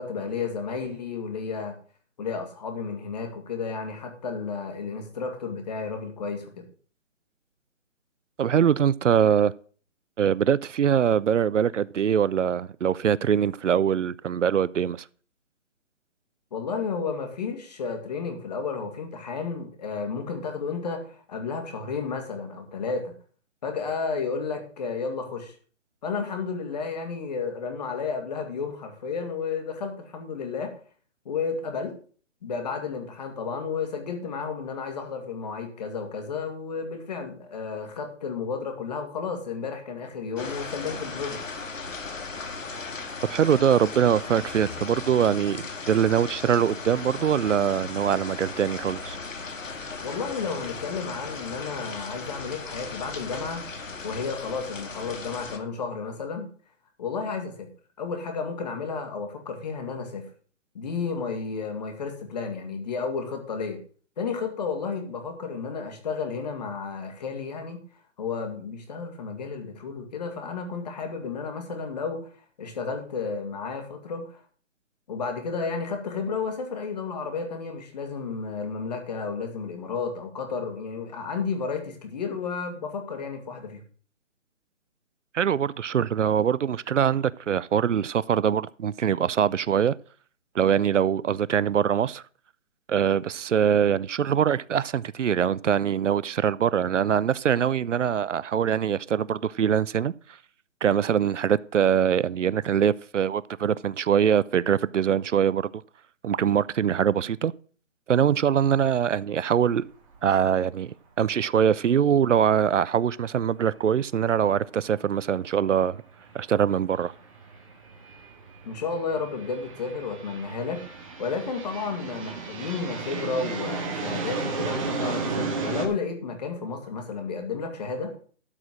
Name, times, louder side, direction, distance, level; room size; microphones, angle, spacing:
voice 1, 0.0-1.8 2.2-6.7 16.5-23.1 23.6-25.6 26.0-30.7 31.3-31.9 32.4-41.4 50.0-53.6 54.0-56.5 57.0-57.7 58.0-60.3 60.7-63.8 64.2-67.8 68.2-72.2 72.6-74.4 75.1-83.8 118.6-128.2, left 5 dB, 35° left, 2.3 m, -32 dB
voice 2, 8.4-9.5 10.2-15.0 43.3-49.2 85.3-89.9 90.5-92.2 92.9-100.1 100.8-105.7 106.2-107.5 108.1-109.8 110.2-116.0 116.3-117.1, right 8 dB, 75° right, 0.6 m, -23 dB
sound 1, 40.4-55.6, left 4 dB, 90° left, 2.2 m, -37 dB
sound 2, 109.7-109.8 110.1-110.2 114.3-114.4 115.5-115.6 116.3-125.9, right 4 dB, 25° right, 1.9 m, -34 dB
12.5 x 5.0 x 7.4 m
hypercardioid pair, 165°, 37 cm